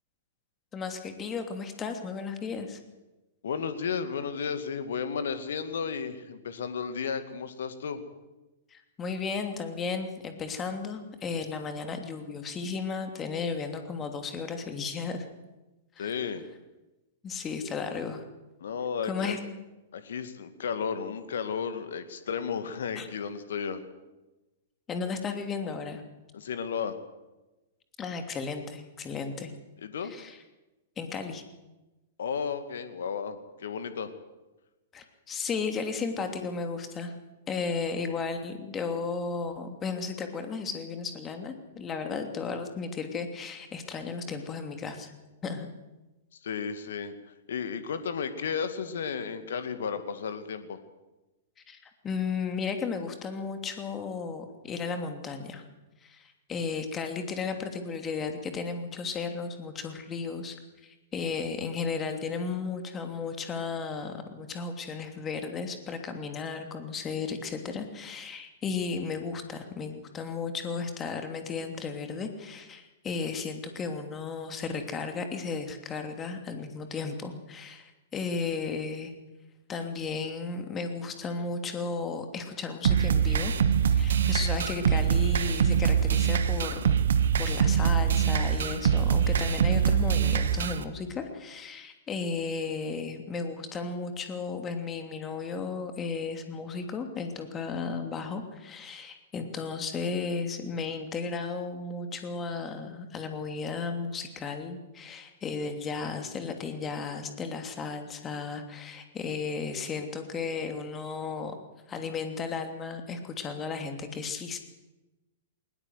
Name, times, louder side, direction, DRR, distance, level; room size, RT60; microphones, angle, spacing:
voice 1, 0.7-2.8 8.7-15.2 16.0-16.2 17.2-18.2 19.0-19.4 22.9-23.1 24.9-26.0 28.0-29.5 30.0-30.4 31.0-31.4 34.9-37.1 37.5-45.1 45.4-45.7 51.7-55.6 56.0-60.6 60.8-79.1 79.7-83.5 83.9-86.9 87.4-111.5 111.9-114.6, left 5 dB, 20° left, 6 dB, 3.0 m, -34 dB
voice 2, 3.4-8.0 16.0-16.4 18.6-19.4 19.9-23.8 26.3-27.0 29.8-30.1 32.2-34.1 46.4-47.1 47.5-50.8, left 6 dB, 60° left, 10 dB, 2.2 m, -33 dB
sound 1, 82.8-90.8, right 7 dB, 60° right, 1.4 m, -24 dB
20.5 x 19.5 x 8.1 m, 1.1 s
figure-of-eight pair, 105°, 0 cm